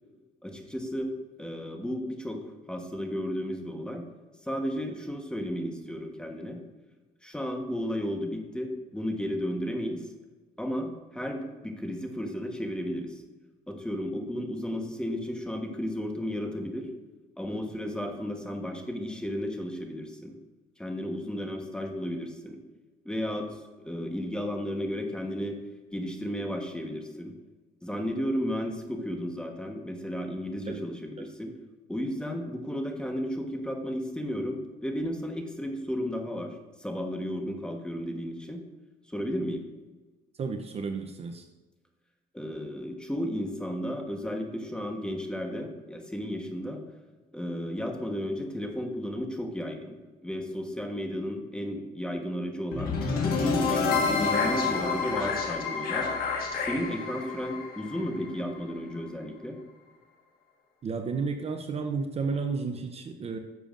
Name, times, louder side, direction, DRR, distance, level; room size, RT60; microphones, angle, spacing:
voice 1, 0.4-1.1 1.4-4.0 4.4-6.6 7.2-10.0 10.6-13.2 13.7-16.9 17.4-20.3 20.8-22.6 23.0-25.6 25.9-27.3 27.8-31.5 31.9-38.6 39.1-39.6 42.3-46.8 47.3-50.0 50.2-56.1 56.6-59.6, equal, 5° left, 3 dB, 1.1 m, -33 dB
voice 2, 40.4-41.5 60.8-63.4, right 4 dB, 35° right, 5 dB, 0.6 m, -32 dB
sound 1, 52.7-58.8, left 4 dB, 60° left, 1.5 m, -28 dB
10.5 x 7.0 x 2.5 m, 1.2 s
cardioid pair, 110°, 17 cm